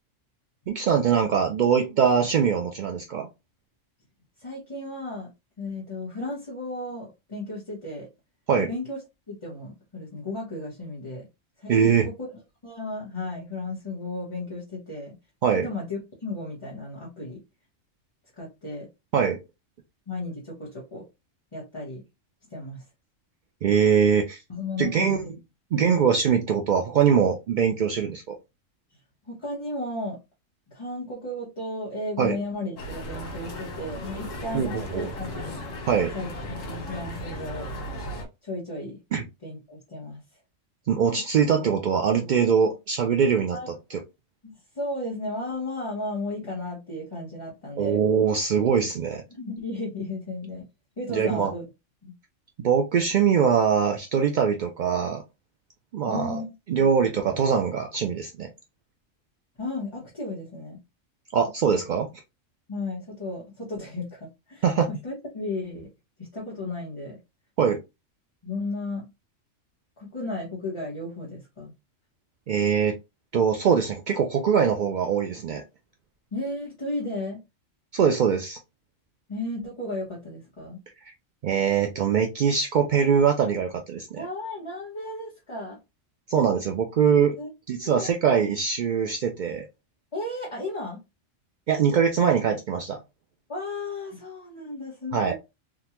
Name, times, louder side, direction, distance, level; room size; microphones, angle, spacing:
voice 1, 0.7-3.3 8.5-8.7 11.7-12.1 15.4-15.7 19.1-19.4 23.6-24.4 24.8-25.2 25.7-28.4 32.2-32.3 34.5-35.1 35.9-36.1 39.1-39.2 40.9-44.0 47.8-49.2 51.1-51.5 52.6-55.2 55.9-58.5 61.3-62.1 64.6-64.9 67.6-67.8 72.5-73.0 73.3-75.6 77.9-78.6 81.4-84.3 86.3-87.4 87.7-89.7 91.7-93.0 95.1-95.3, right 7 dB, 75° right, 0.4 m, -22 dB
voice 2, 4.4-5.3 5.6-8.1 8.6-9.0 9.3-11.3 11.6-12.3 12.6-15.1 15.6-17.4 18.4-18.9 20.1-21.0 21.5-22.0 22.5-22.8 24.5-25.3 25.7-25.9 29.2-30.2 30.7-35.6 36.1-37.7 38.4-39.0 39.4-40.2 43.5-43.7 44.4-48.0 49.3-50.7 51.0-51.6 52.0-52.1 56.0-56.4 59.6-60.8 62.7-65.9 66.2-67.2 68.4-69.1 70.0-71.7 76.3-77.4 79.3-80.8 84.1-85.8 87.4-87.5 87.8-88.1 90.1-91.0 93.5-95.3, left 2 dB, 25° left, 0.9 m, -34 dB
sound 1, 32.8-38.3, left 1 dB, 90° left, 1.5 m, -36 dB
3.7 x 2.2 x 2.9 m
omnidirectional pair, 1.3 m